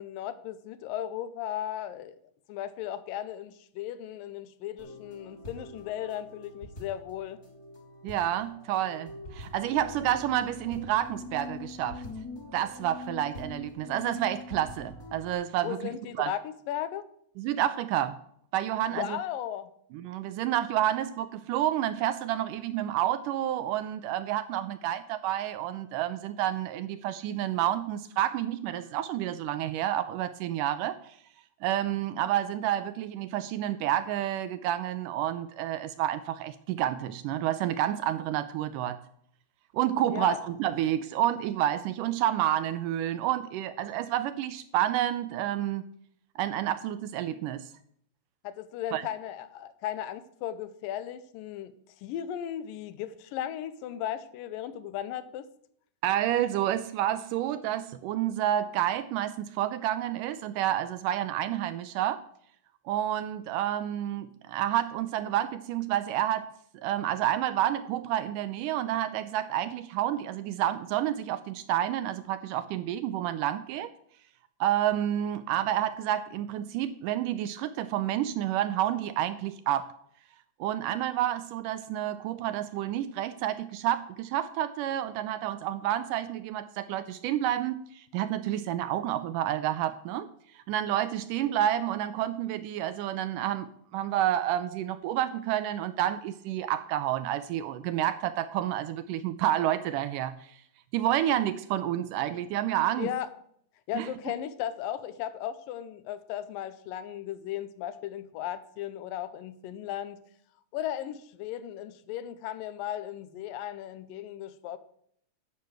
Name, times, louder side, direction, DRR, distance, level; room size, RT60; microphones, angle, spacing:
voice 1, 0.0-2.2 2.5-7.4 15.6-17.1 18.9-19.7 40.1-40.4 48.4-51.7 52.0-55.5 103.0-103.3 103.9-110.2 110.7-114.8, left 11 dB, 80° left, 13 dB, 2.3 m, -36 dB
sound 1, 4.8-15.3, left 2 dB, 30° left, 2.1 m, -44 dB
voice 2, 8.0-12.0 12.5-15.8 16.2-16.3 17.4-18.2 18.5-19.2 19.9-31.2 31.6-39.0 39.7-45.9 46.4-47.7 48.9-49.1 56.0-62.2 62.9-66.5 66.7-73.9 74.6-79.9 80.6-90.3 90.6-100.3 100.9-103.1 103.9-104.1, right 12 dB, 80° right, 13 dB, 2.0 m, -29 dB
10.0 x 6.5 x 7.8 m, 0.67 s
omnidirectional pair, 4.0 m